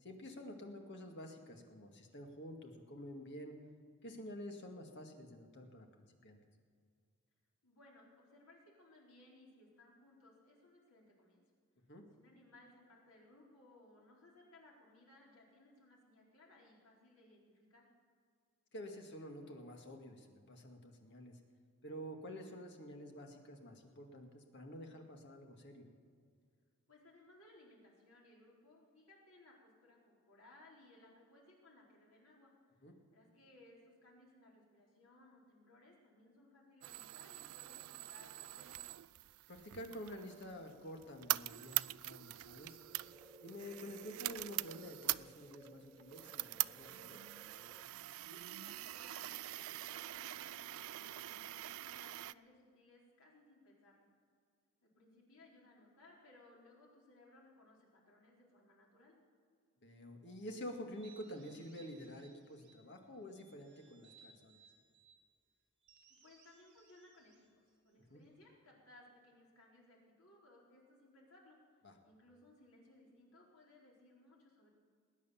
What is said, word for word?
Si empiezo notando cosas básicas como si están juntos o comen bien, ¿qué señales son más fáciles de notar para principiantes? Bueno, observar si comen bien y si están juntos es un excelente comienzo. Uh-huh. Si un animal se aparta del grupo o no se acerca a la comida, ya tienes una señal clara y fácil de identificar. Es que a veces solo noto lo más obvio y se me pasan otras señales, pero ¿cuáles son las señales básicas más importantes para no dejar pasar algo serio? Pues además de la alimentación y el grupo, fíjate en la postura corporal y en la frecuencia con la que beben agua. Uh-huh. Verás que estos cambios en la respiración o temblores también son fáciles de notar y puedes encontrar. Practicar con una lista corta me ayudaría a fijarme, ¿sabes? Y me conecté con una programa de profesionales más útiles. Señales sutiles casi sin pensarlo. Al principio ayuda a notar, pero luego tu cerebro reconoce patrones de forma natural. Veo. ¿Y ese ojo clínico también sirve a liderar equipos de trabajo o es diferente con las personas? Pues también funciona con equipos. Con experiencia captas pequeños cambios de actitud o gestos sin pensarlo. Va. Incluso un silencio distinto puede decir mucho sobre ti.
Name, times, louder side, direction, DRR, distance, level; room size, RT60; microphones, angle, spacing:
voice 1, 0.0-3.6 4.0-6.4 11.9-12.0 18.7-21.4 21.8-25.9 32.8-32.9 39.5-42.8 43.4-47.2 59.8-64.6 68.1-68.2 71.8-72.0, equal, 55° left, 3 dB, 2.0 m, -49 dB
voice 2, 7.6-11.4 12.2-17.9 26.9-32.5 33.1-38.8 48.3-54.1 54.8-59.2 66.1-71.6 72.0-74.7, left 2 dB, 80° left, -3 dB, 4.3 m, -63 dB
sound 1, 36.8-52.3, right 17 dB, 75° right, 0.3 m, -43 dB
sound 2, 42.8-47.8, right 1 dB, 5° right, 0.8 m, -62 dB
sound 3, 60.8-62.9 63.3-65.2 65.8-68.3, right 5 dB, 50° right, 3.8 m, -66 dB
20.0 x 9.5 x 7.2 m, 2.1 s
head